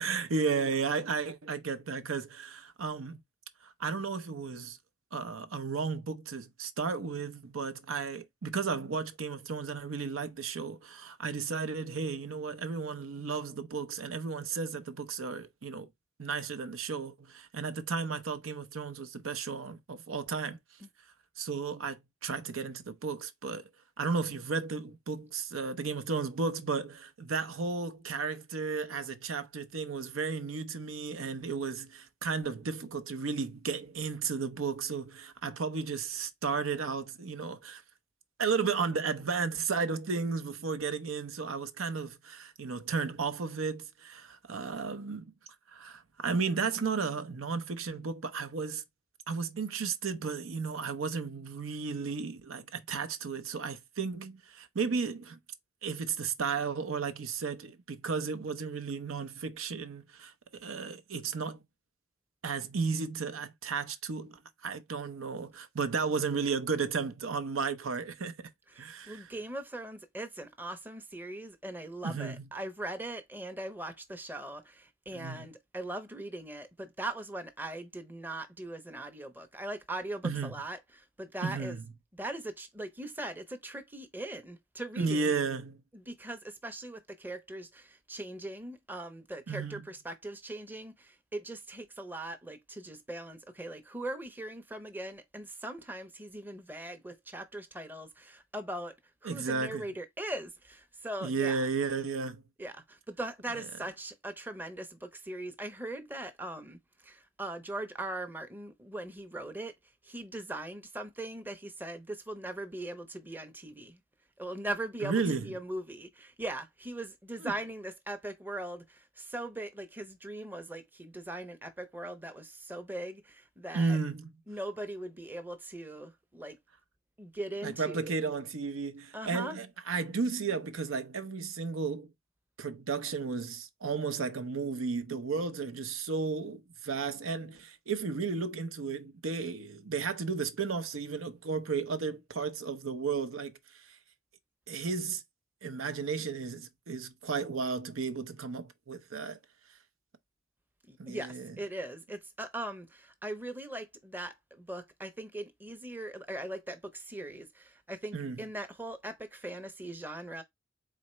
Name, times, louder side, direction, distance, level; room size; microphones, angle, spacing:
voice 1, 0.0-3.2 3.6-4.8 5.1-15.9 16.2-20.6 21.4-23.7 24.0-37.8 38.4-45.3 45.7-48.8 49.3-55.4 55.8-61.6 62.4-68.5 68.8-69.3 72.0-72.4 75.1-75.5 80.2-80.5 81.4-81.8 85.0-85.8 89.5-89.8 99.2-99.9 101.2-102.4 103.6-103.7 115.0-115.5 117.4-117.5 123.7-124.3 127.6-132.1 132.6-144.0 144.7-145.2 145.6-149.4 151.0-151.6 158.1-158.4, right 5 dB, 90° right, 0.7 m, -34 dB
voice 2, 68.7-81.8 82.1-85.3 85.9-98.9 99.2-101.7 102.6-109.7 110.0-114.0 114.4-124.0 124.5-126.6 127.2-128.2 129.1-129.6 150.9-160.4, right 1 dB, 10° right, 0.6 m, -40 dB
4.1 x 3.8 x 3.1 m
head